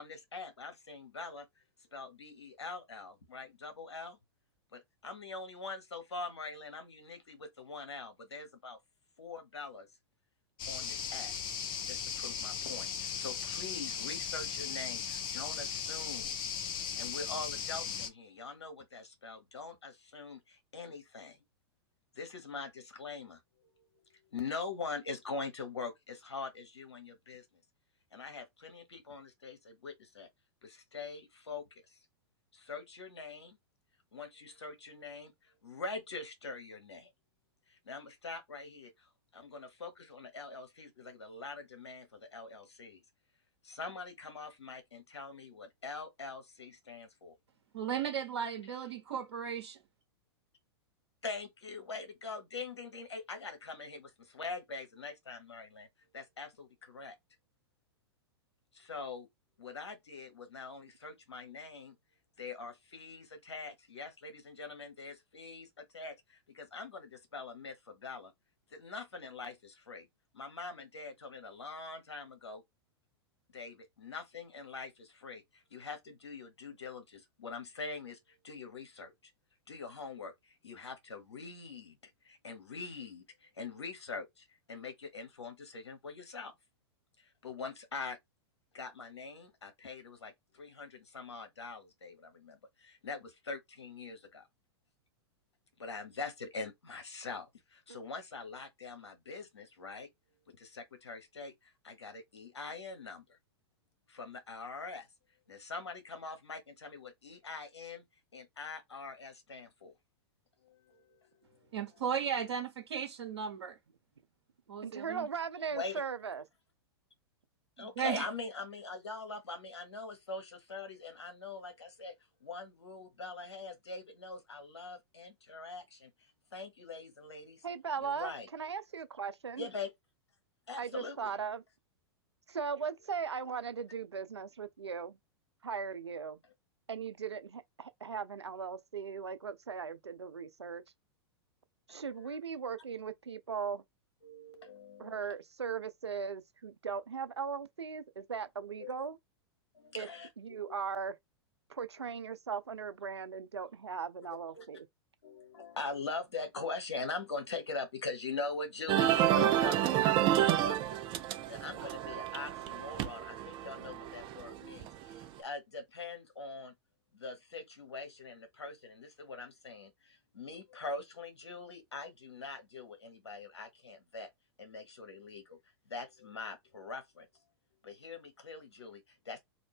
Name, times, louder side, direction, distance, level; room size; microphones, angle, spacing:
voice 1, 0.0-1.5 1.9-4.2 4.7-8.8 9.2-9.9 10.7-11.3 11.8-16.4 16.9-21.4 22.1-23.4 23.7-23.8 24.1-27.5 28.1-30.3 30.6-32.0 32.5-33.6 34.1-37.1 37.7-43.0 43.6-47.4 51.2-55.9 56.1-57.1 58.7-59.3 59.6-61.9 62.4-68.3 68.7-70.1 70.3-72.6 73.5-79.3 79.7-82.0 82.2-86.5 87.2-88.2 88.7-94.5 95.8-100.1 100.5-103.4 104.1-105.1 105.5-108.0 108.3-109.9 110.6-111.8 115.7-116.0 117.8-122.1 122.4-127.7 128.0-128.5 129.6-129.9 130.7-131.3 141.9-142.4 144.2-145.3 148.8-149.0 149.7-150.6 154.5-154.7 155.2-161.0 161.5-166.7 167.1-174.3 174.6-175.6 175.9-177.3 177.8-179.4, left 4 dB, 85° left, 1.2 m, -43 dB
sound 1, 10.6-18.1, left 7 dB, 35° left, 0.8 m, -37 dB
voice 2, 47.7-49.8 111.7-113.8 114.7-115.3 117.8-118.3, right 8 dB, 70° right, 1.1 m, -36 dB
voice 3, 114.8-116.4 127.6-129.7 130.8-131.6 132.5-135.2 135.6-136.4 136.9-140.8 141.9-143.8 145.0-149.2 149.9-150.1 150.4-151.2 151.7-154.9, right 6 dB, 90° right, 0.5 m, -38 dB
sound 2, 158.9-165.2, right 12 dB, 35° right, 0.6 m, -30 dB
2.8 x 2.6 x 3.4 m
hypercardioid pair, 105°, 14 cm